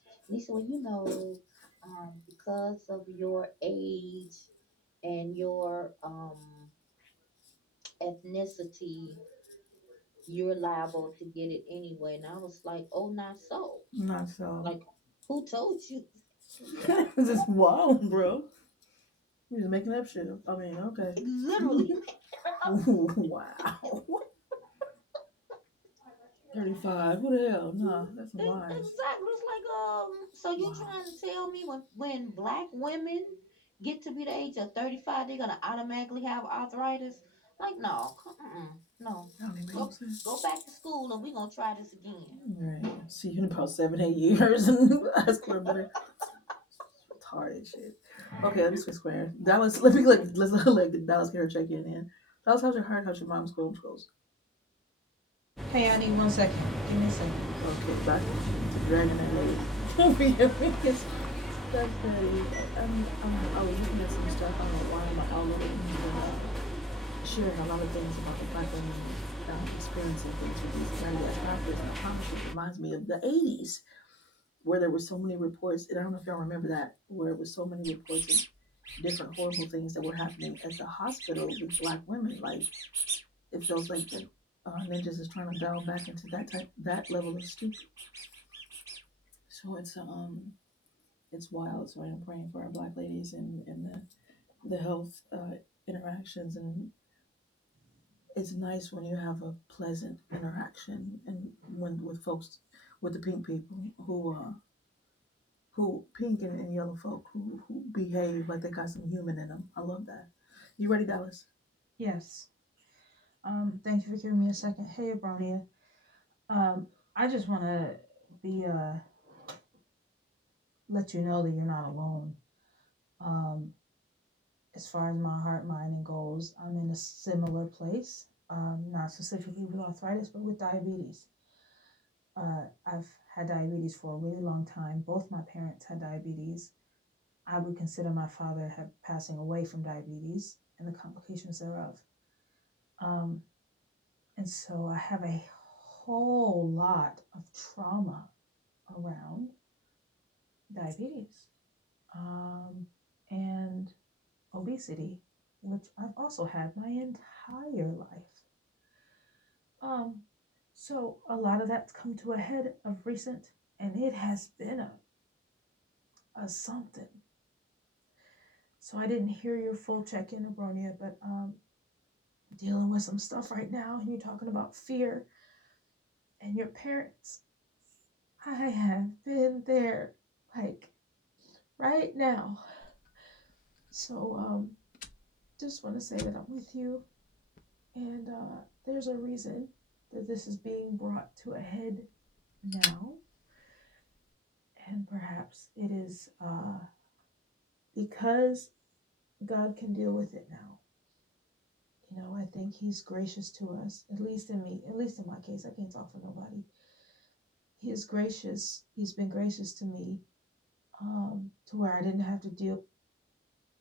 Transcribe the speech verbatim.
And he said, well, you know, um, because of your age and your um, ethnicity, you're liable to get it anyway. And I was like, oh, not so. Not so. Like, who told you? This is wild, bro. You're just making up shit. I mean, okay. Literally. Wow. thirty-five. What the hell? No, that's a lie. Exactly. It's like, um, so you wow. trying to tell me when, when black women get to be the age of thirty-five, they're going to automatically have arthritis? Like, no. Mm-mm. No. Go, go back to school and we're going to try this again. Right. See you in about seven, eight years. That's retarded shit. Okay, let me switch square. Dallas, let me like let's let Dallas get her check in. in. Dallas, how's your heart? How's your mom's school schools? Hey, I need one second. Give me a second. Okay, back to dragging that lady. Because that's very. I'm, I'm, I was looking at some stuff. I don't know why my outlook and sharing a lot of things about the black women um, experiencing things with these granddad factors. And I promise you, it reminds me of the eighties. Where there were so many reports, and I don't know if y'all remember that, where there were so many reports of different horrible things that were happening at the hospital with black women. Like, it feels like the uh, ninjas is trying to dial back into that type, that level of stupid. So it's um, it's wild. So I'm praying for our black ladies and, and the the health uh, interactions, and it's nice when you have a pleasant interaction and when with folks. With the pink people who, uh, who pink and, and yellow folk who, who behave like they got some human in them. I love that. You ready, Dallas? Yes. Um, thank you for giving me a second. Hey, Abronia. Um, I just want to be uh, let you know that you're not alone. Um, as far as my heart, mind, and goals, I'm in a similar place. Um, not specifically with arthritis, but with diabetes. Uh, I've had diabetes for a really long time. Both my parents had diabetes. I would consider my father have passing away from diabetes and the complications thereof. Um, and so I have a whole lot of trauma around diabetes um, and obesity, which I've also had my entire life. Um, So a lot of that's come to a head of recent, and it has been a, a something. So I didn't hear your full check-in, Abronia, but um, dealing with some stuff right now, and you're talking about fear and your parents. I have been there, like, right now. So um, just want to say that I'm with you, and uh, there's a reason that this is being brought to a head now. And perhaps it is uh, because God can deal with it now. You know, I think he's gracious to us, at least in me, at least in my case. I can't talk for nobody. He is gracious. He's been gracious to me um, to where I didn't have to deal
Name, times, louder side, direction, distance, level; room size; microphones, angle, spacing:
voice 1, 0.1-1.4 1.8-2.2 2.5-4.6 5.0-6.7 8.0-9.6 9.9-13.8 14.6-14.8 15.3-16.0 16.6-17.1 17.3-17.4 21.2-21.9 22.4-22.8 24.8-25.2 26.0-26.8 27.8-28.1 28.4-33.4 33.8-37.3 37.6-39.3 39.7-39.9 40.2-42.4 42.8-43.2 45.7-46.6 48.1-48.8, right 1 dB, 20° left, 1.8 m, -36 dB
voice 2, 13.9-14.7 16.5-18.5 19.5-21.2 21.6-22.0 22.6-24.2 26.5-28.8 30.6-30.9 39.4-40.4 42.3-45.8 47.2-52.0 52.5-54.1 57.6-66.5 66.8-66.9 67.2-69.2 69.5-74.0 74.6-78.4 79.0-82.6 83.5-84.2 84.6-87.7 89.5-90.5 91.5-94.0 94.6-95.1 95.3-95.6 95.9-96.9 98.3-102.5 102.7-104.6 105.7-110.2 110.5-111.4, left 1 dB, 75° left, 1.0 m, -31 dB
sound 1, 55.6-72.5, equal, ahead, 0.3 m, -34 dB
voice 3, 55.6-57.5 100.3-100.5 101.6-101.7 112.0-112.4 113.4-115.6 116.5-116.9 117.1-118.0 118.4-119.6 120.9-122.3 123.2-123.7 124.7-128.2 128.5-131.2 132.4-133.0 133.3-136.7 137.5-140.5 140.8-141.9 143.0-143.4 144.4-148.3 148.9-149.5 150.7-151.2 152.1-152.8 153.3-153.9 154.5-155.1 155.6-158.3 159.8-160.2 160.8-163.4 163.8-165.0 166.3-167.1 168.8-171.6 172.6-175.2 176.4-177.4 178.4-180.1 180.5-180.8 181.8-183.4 183.9-184.7 185.6-187.0 187.9-189.7 190.1-192.0 192.6-193.2 194.8-196.9 197.9-198.7 199.5-200.7 202.1-206.6 207.8-210.2 210.9-212.8, equal, 50° right, 1.4 m, -34 dB
sound 2, 77.8-78.5 78.8-79.6 80.0-80.8 81.1-82.0 82.3-83.2 83.6-84.2 84.8-85.0 85.3-86.6 86.9-89.0, right 4 dB, 15° right, 1.4 m, -37 dB
Fire, 182.8-194.3, left 6 dB, 45° left, 0.6 m, -45 dB
3.3 x 3.1 x 2.8 m
head